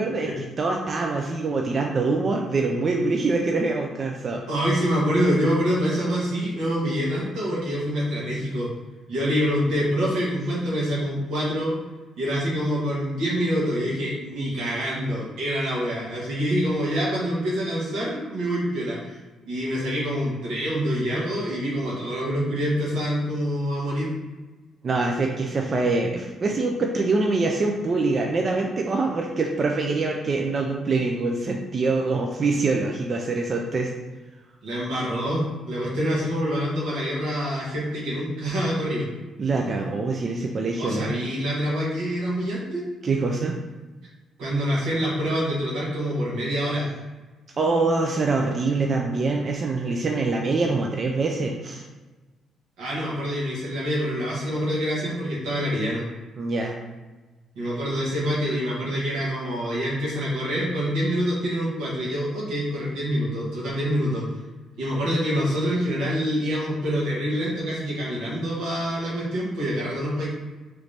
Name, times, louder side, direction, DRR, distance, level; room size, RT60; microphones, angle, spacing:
voice 1, 0.0-4.4 24.8-33.9 39.4-41.1 43.0-43.6 47.6-51.8 56.4-56.7, right 3 dB, 45° right, 1 dB, 0.4 m, -24 dB
voice 2, 4.5-8.7 9.1-11.8 12.2-19.2 19.4-24.2 34.6-39.1 40.8-42.9 44.4-46.9 52.8-56.0 57.5-64.2 64.8-70.3, equal, 85° right, -6 dB, 1.3 m, -26 dB
3.1 x 2.6 x 3.3 m, 1.2 s
cardioid pair, 90°, 0 cm